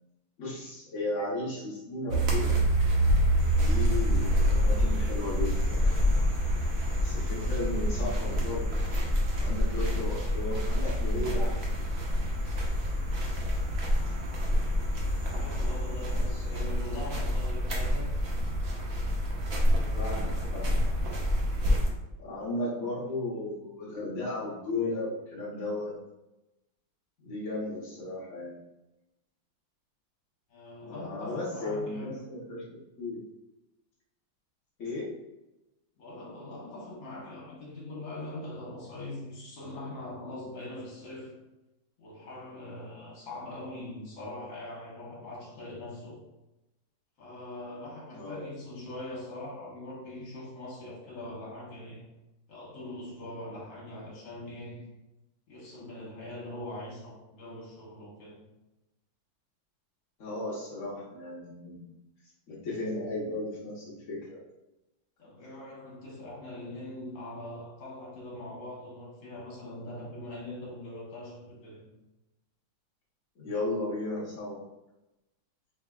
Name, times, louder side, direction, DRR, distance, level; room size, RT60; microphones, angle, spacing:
voice 1, 0.4-2.6 3.5-6.0 7.0-8.8 9.4-11.6 14.0-14.1 16.0-16.2 19.9-20.9 22.2-25.9 27.2-28.6 30.8-33.2 34.8-35.2 48.1-48.5 60.2-61.9 62.5-64.4 73.4-74.6, left 2 dB, 50° left, -8 dB, 1.0 m, -35 dB
sound 1, 2.1-21.9, equal, 65° right, 0.6 m, -27 dB
sound 2, 3.4-16.6, left 2 dB, 30° left, 1.1 m, -47 dB
voice 2, 15.2-18.2 30.5-32.3 36.0-41.3 42.0-46.2 47.2-52.0 52.5-54.9 55.5-58.4 65.2-71.9, left 1 dB, 70° left, -5 dB, 1.8 m, -42 dB
4.9 x 3.4 x 2.3 m, 0.97 s
omnidirectional pair, 2.2 m